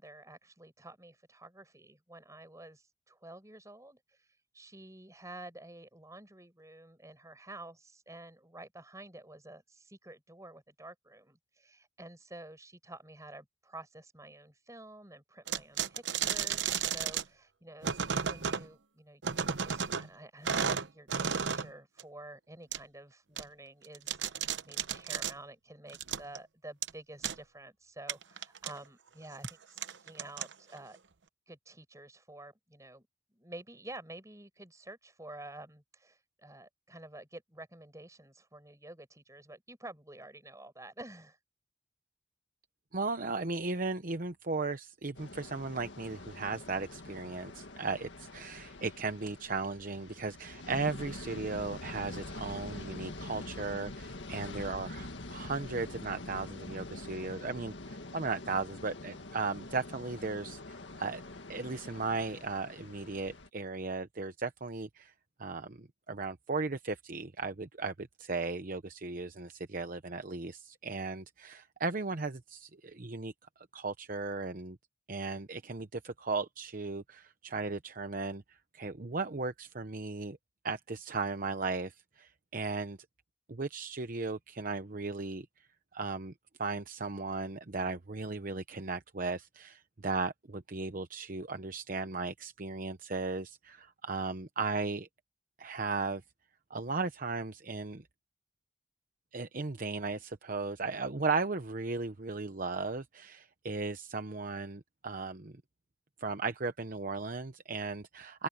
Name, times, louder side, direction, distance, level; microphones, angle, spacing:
voice 1, 0.0-4.3 4.5-18.0 18.2-31.0 31.5-41.4, right 1 dB, 15° right, 7.7 m, -50 dB
sound 1, 15.5-17.2 17.8-18.7 19.2-20.1 20.5-21.7 22.0-22.1 22.7-22.8 23.4-23.5 23.8-25.3 25.9-26.4 26.8-26.9 27.2-27.4 28.1-28.7 29.3-29.5 29.8-30.8, right 7 dB, 75° right, 0.9 m, -33 dB
voice 2, 42.9-61.2 61.5-65.1 65.4-73.3 73.7-74.8 75.1-80.4 80.6-83.0 83.5-85.5 85.9-86.3 86.6-95.1 95.6-96.2 96.7-98.0 99.3-105.5 106.2-108.5, right 3 dB, 50° right, 0.9 m, -36 dB
sound 2, 45.1-63.5, left 2 dB, 80° left, 1.9 m, -45 dB
head